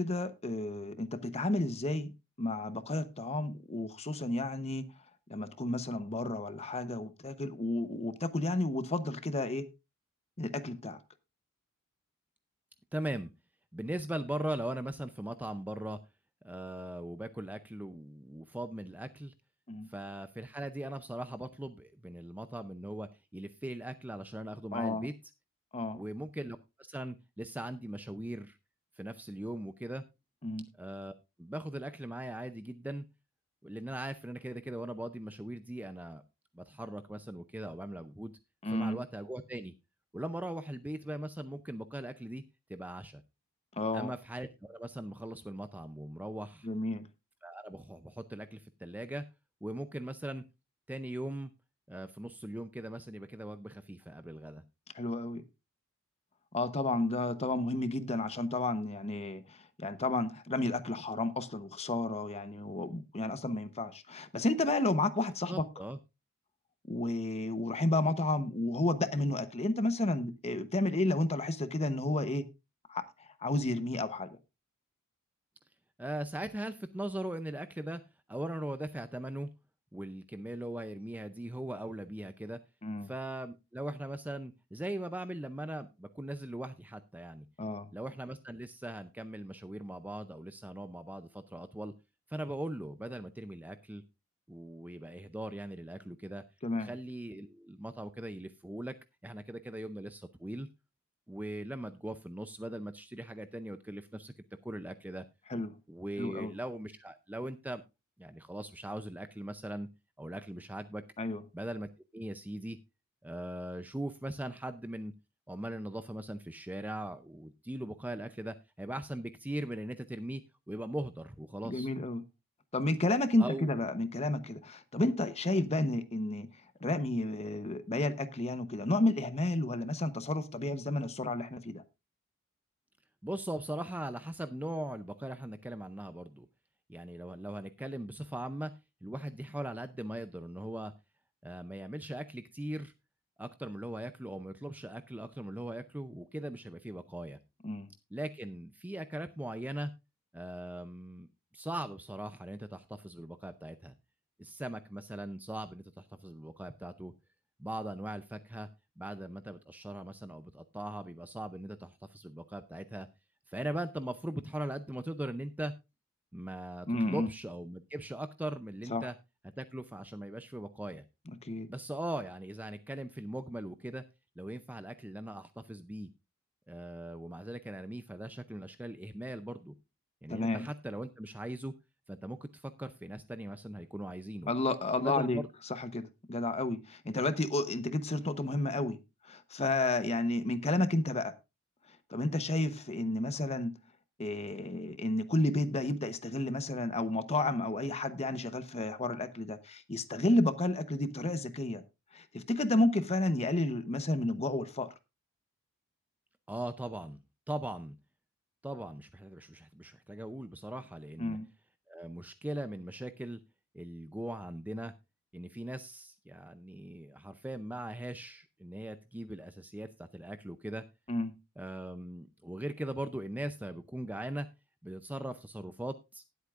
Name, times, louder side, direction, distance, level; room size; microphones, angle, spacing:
voice 1, 0.0-2.1 2.4-4.9 5.3-9.7 10.4-11.0 19.7-19.9 24.7-25.1 25.7-26.0 30.4-30.7 38.6-39.0 43.8-44.1 46.6-47.1 54.9-55.4 56.5-65.6 66.9-72.5 72.9-74.4 82.8-83.1 87.6-87.9 96.6-96.9 105.5-105.7 106.2-106.5 111.2-111.4 121.6-122.2 122.7-126.5 126.8-131.8 147.6-147.9 166.9-167.3 168.9-169.1 171.3-171.7 180.3-180.7 184.5-185.4 185.7-189.0 189.2-191.3 191.9-193.7 194.2-201.8 202.1-204.9 211.2-211.5 221.1-221.4, left 2 dB, 30° left, 0.9 m, -32 dB
voice 2, 12.9-13.3 13.7-16.0 16.4-19.3 19.9-25.1 25.9-28.6 29.0-30.0 30.8-33.0 33.6-36.2 36.5-38.3 38.7-39.7 40.1-42.4 42.7-43.2 43.9-46.7 47.4-49.2 49.6-50.4 50.9-51.5 51.9-54.6 65.5-66.0 76.0-78.0 78.3-79.5 79.9-82.6 83.0-87.5 87.9-91.9 92.3-94.0 94.5-96.4 96.8-99.0 99.2-100.7 101.3-104.3 104.6-105.2 105.9-107.8 108.2-109.9 110.2-111.0 111.5-112.8 113.2-115.1 115.5-121.9 123.4-123.7 133.2-136.5 136.9-138.7 139.0-140.9 141.4-142.9 143.4-147.4 148.1-149.9 150.3-151.3 151.5-153.9 154.4-157.1 157.6-158.7 159.0-163.1 163.5-165.7 166.3-169.1 169.6-171.0 171.7-174.0 174.4-176.1 176.7-179.7 180.2-181.7 182.1-184.5 185.0-185.5 206.5-207.2 207.5-208.0 208.6-211.4 211.9-213.4 213.7-214.9 215.3-220.8 221.6-224.5 224.8-226.2, right 1 dB, 5° right, 0.5 m, -40 dB
18.5 x 8.2 x 2.5 m
head